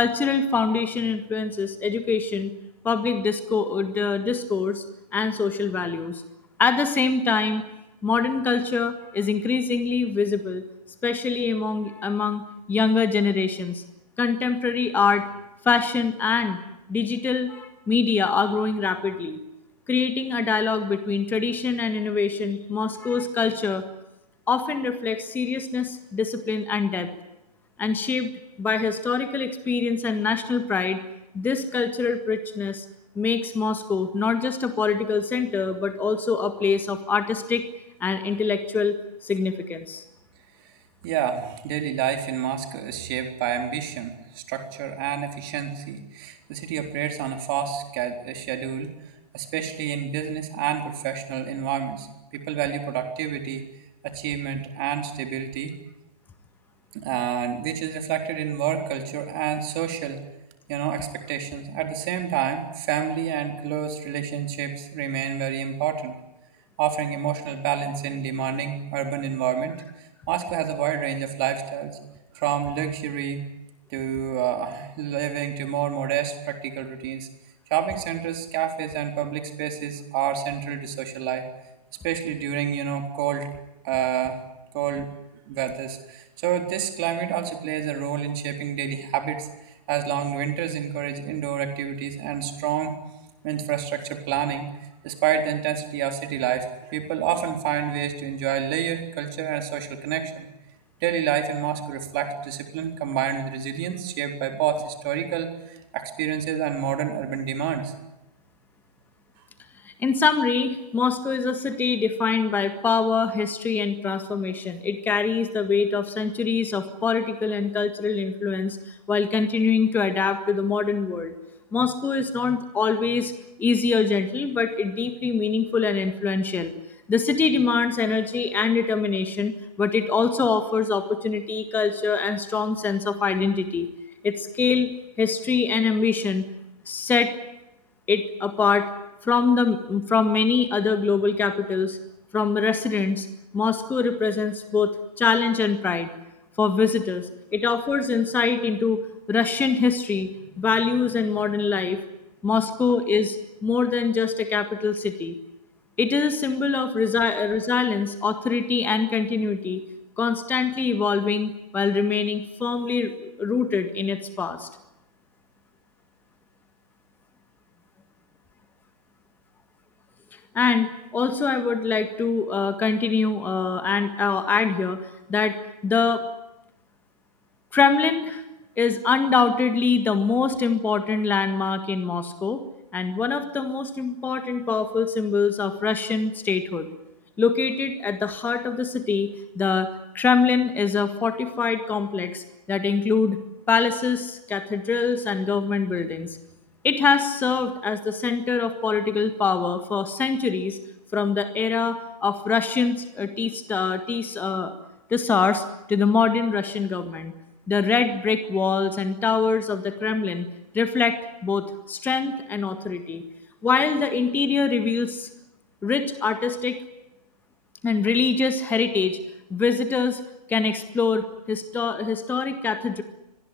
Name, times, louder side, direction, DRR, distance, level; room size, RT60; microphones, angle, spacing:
voice 1, 0.0-2.5 2.8-4.8 5.1-6.2 6.6-7.6 8.0-10.6 11.0-12.4 12.7-13.8 14.2-15.3 15.6-16.6 16.9-19.4 19.9-23.8 24.5-27.1 27.8-28.3 28.6-31.0 31.3-32.8 33.1-37.7 38.0-38.9 39.2-40.0 109.8-121.3 121.7-123.3 123.6-126.7 127.1-133.9 134.2-134.9 135.2-136.4 136.8-137.4 138.1-138.9 139.2-142.0 142.3-143.3 143.5-144.9 145.2-146.1 146.6-149.0 149.3-150.3 150.6-152.0 152.4-153.4 153.6-155.4 156.0-159.8 160.2-164.7 170.5-175.6 175.8-176.2 177.7-178.4 178.8-182.6 182.9-186.9 187.4-189.3 189.5-189.9 190.1-193.4 193.7-196.4 196.8-200.8 201.1-204.7 205.1-207.3 207.7-210.5 210.7-213.2 213.6-215.3 215.8-216.8 217.8-219.2 219.5-220.2 220.5-223.0, left 5 dB, 10° left, 10 dB, 1.6 m, -24 dB
voice 2, 41.0-48.9 49.3-52.1 52.3-53.6 54.0-55.7 56.9-60.2 60.7-66.2 66.8-72.0 72.3-73.4 73.9-77.3 77.7-81.4 82.0-83.5 83.8-84.4 84.7-85.1 85.5-92.9 93.4-94.7 95.0-100.5 101.0-107.9, right 9 dB, 35° right, 6 dB, 3.8 m, -28 dB
25.0 x 19.5 x 9.9 m, 0.96 s
figure-of-eight pair, 125°, 21 cm